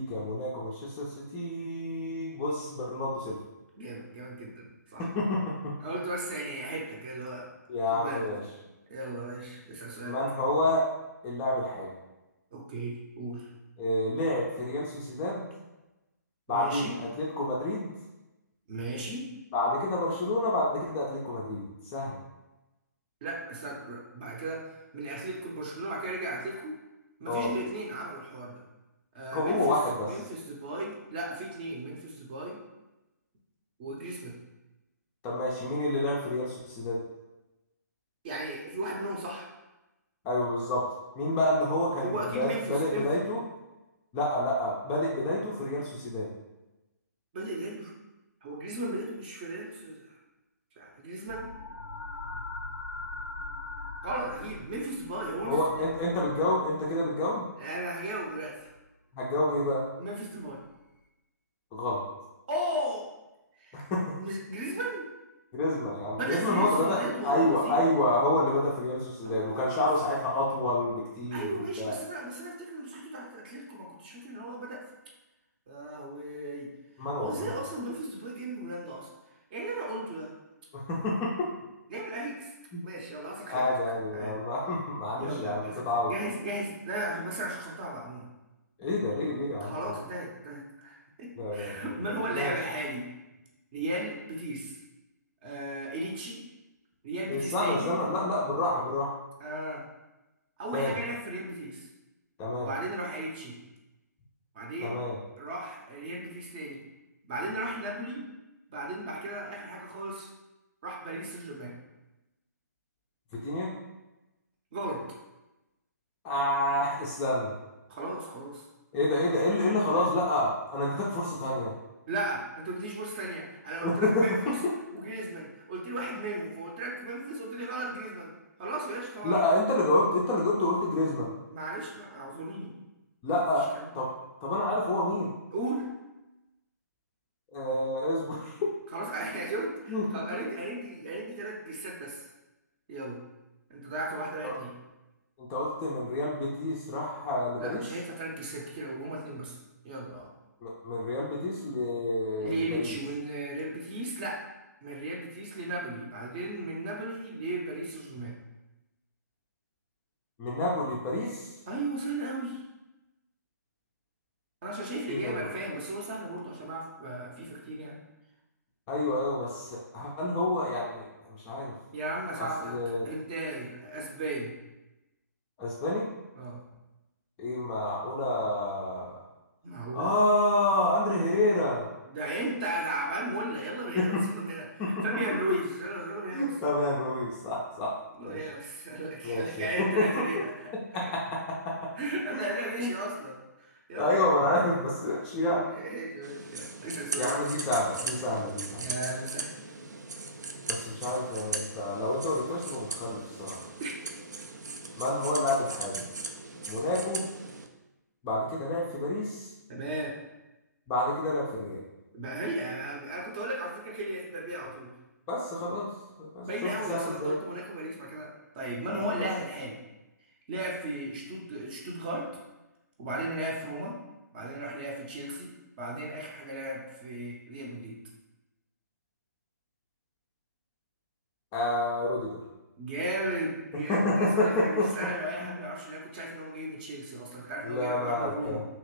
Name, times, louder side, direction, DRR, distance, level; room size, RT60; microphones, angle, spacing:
voice 1, 0.0-3.4 5.0-5.7 7.7-8.4 10.0-10.8 11.2-11.9 13.8-15.5 16.5-17.9 19.5-21.7 21.9-22.2 27.3-27.5 29.3-30.1 35.2-37.0 40.2-40.8 41.2-43.4 44.1-46.3 55.4-57.5 59.1-59.8 61.7-62.0 63.7-64.2 65.5-71.9 77.0-77.5 80.7-81.5 82.7-82.8 83.5-86.1 88.8-89.7 91.4-92.6 97.3-99.1 100.7-101.0 102.4-102.7 104.8-105.2 113.3-113.7 116.2-117.5 118.9-121.7 123.8-124.5 129.2-131.3 133.2-133.7 133.9-134.1 134.4-135.3 137.5-138.6 139.9-140.1 144.4-144.6 145.4-147.8 150.6-152.9 160.4-161.5 165.1-165.4 168.9-171.7 172.4-173.1 175.6-176.0 177.4-179.1 179.9-181.8 183.9-184.2 184.8-185.0 186.3-187.9 188.2-188.4 189.2-190.2 190.9-191.4 191.6-191.7 192.3-192.5 192.7-192.9 193.9-195.7 197.2-198.8 200.7-203.6 205.0-206.0 206.7-207.2 208.2-209.5 210.9-211.8 215.3-215.9 216.2-217.4 218.9-219.3 231.5-232.4 233.9-235.1 235.4-235.5 237.6-238.6, left 1 dB, 15° left, -4 dB, 0.4 m, -29 dB
voice 2, 3.8-5.1 5.8-7.5 7.9-8.3 8.9-10.2 12.5-13.5 16.5-17.0 18.7-19.3 23.2-26.8 27.2-28.6 29.1-29.8 30.0-32.6 33.8-34.4 38.2-39.5 42.0-43.1 47.3-47.9 48.4-50.1 50.8-51.5 54.0-55.9 57.6-58.6 60.0-60.6 62.5-63.1 63.6-63.9 64.2-65.1 66.1-67.8 69.2-69.9 71.3-74.8 75.7-76.7 77.0-79.1 79.5-80.3 81.9-82.5 82.8-84.4 85.2-88.3 89.6-93.0 93.7-94.8 95.4-96.4 97.0-98.0 99.4-99.9 100.6-101.9 102.6-103.6 104.5-105.0 105.4-106.8 107.2-108.3 108.7-110.3 110.8-111.8 114.7-115.0 117.9-118.7 119.9-120.1 120.9-121.0 122.1-124.6 124.9-128.3 128.6-129.4 131.5-132.7 133.5-134.0 135.5-135.9 138.9-142.2 142.9-143.2 143.7-144.7 147.6-149.6 149.8-150.3 152.4-154.4 154.8-158.4 161.7-162.6 164.6-168.0 171.9-172.8 173.0-174.5 176.4-176.6 179.6-180.1 182.1-186.5 188.2-190.7 192.0-194.2 195.7-197.3 198.8-199.5 203.8-203.9 209.7-210.2 212.1-214.9 216.4-219.8 220.5-222.3 223.0-224.0 224.3-225.5 225.8-228.0 232.8-238.6, right 1 dB, 30° right, -2 dB, 0.7 m, -36 dB
sound 1, 51.3-57.1 58.3-58.8 60.5-60.7, left 2 dB, 85° left, 0.4 m, -41 dB
sound 2, 196.2-207.7, right 3 dB, 70° right, 0.4 m, -38 dB
2.8 x 2.8 x 3.0 m, 1.0 s
figure-of-eight pair, 135°, 10 cm